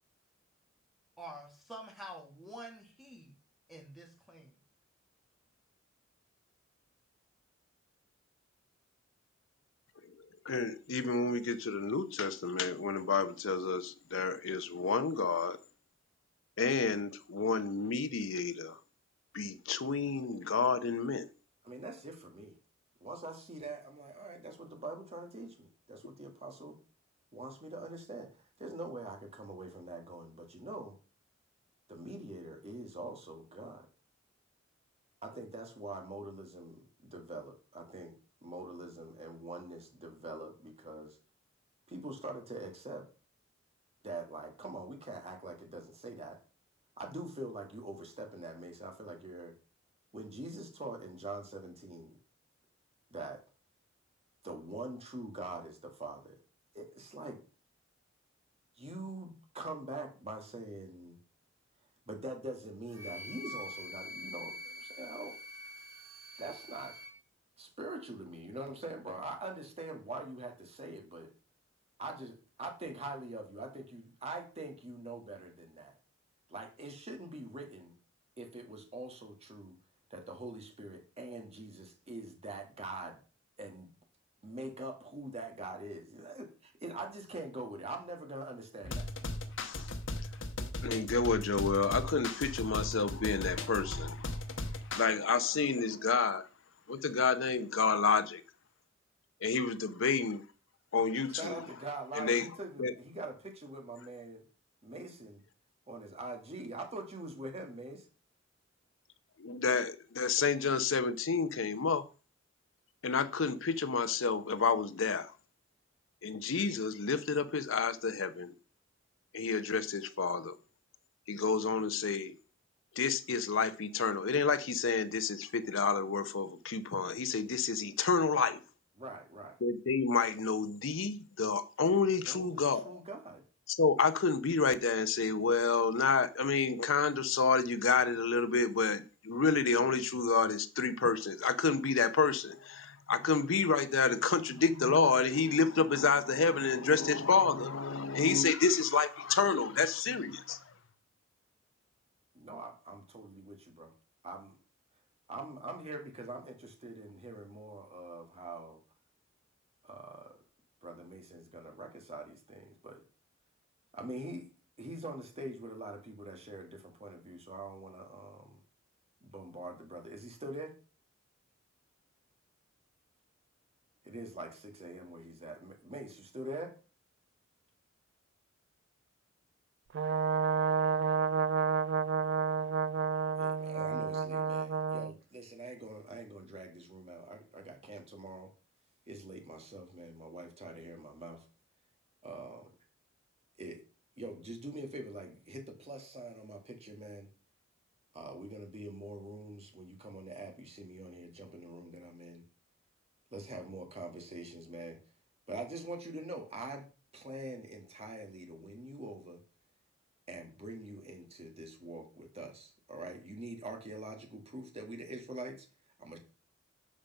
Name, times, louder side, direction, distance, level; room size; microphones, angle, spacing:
voice 1, 1.2-3.3 3.7-4.5, right 1 dB, ahead, 1.6 m, -48 dB
voice 2, 10.4-15.6 16.6-18.8 19.3-21.3 90.8-94.4 94.9-96.5 96.9-98.4 99.4-100.4 100.9-101.6 102.1-102.5 102.8-102.9 109.4-112.0 113.0-115.3 116.2-118.5 119.3-120.5 121.3-122.4 123.0-128.6 129.6-133.0 133.7-150.6, left 5 dB, 90° left, 0.7 m, -29 dB
voice 3, 21.6-22.6 23.0-26.8 27.3-31.0 31.9-33.9 35.2-38.1 38.4-41.2 41.9-43.1 44.0-46.4 47.0-49.5 50.1-52.2 53.1-53.4 54.4-56.4 56.7-57.4 58.8-61.2 62.1-65.4 66.4-67.0 67.6-71.3 72.0-75.9 76.5-77.9 78.4-79.8 80.1-83.2 83.6-83.9 84.4-89.1 101.3-104.4 104.8-105.4 105.9-108.1 129.0-129.6 132.3-133.4 152.3-153.9 154.2-154.5 155.3-158.8 159.8-160.4 160.8-163.1 163.9-164.5 164.8-168.6 169.2-170.8 174.0-176.7 183.4-188.5 189.1-191.5 192.2-192.6 193.6-193.8 194.2-197.3 198.1-202.4 203.3-205.0 205.5-206.9 207.1-209.4 210.3-215.7 216.0-216.2, right 2 dB, 35° right, 1.8 m, -44 dB
Wind instrument woodwind instrument, 62.9-67.1, equal, 15° right, 2.3 m, -45 dB
sound 1, 88.8-95.1, left 2 dB, 75° left, 1.1 m, -38 dB
Brass instrument, 179.9-185.1, right 6 dB, 60° right, 0.3 m, -30 dB
7.5 x 5.1 x 5.4 m
head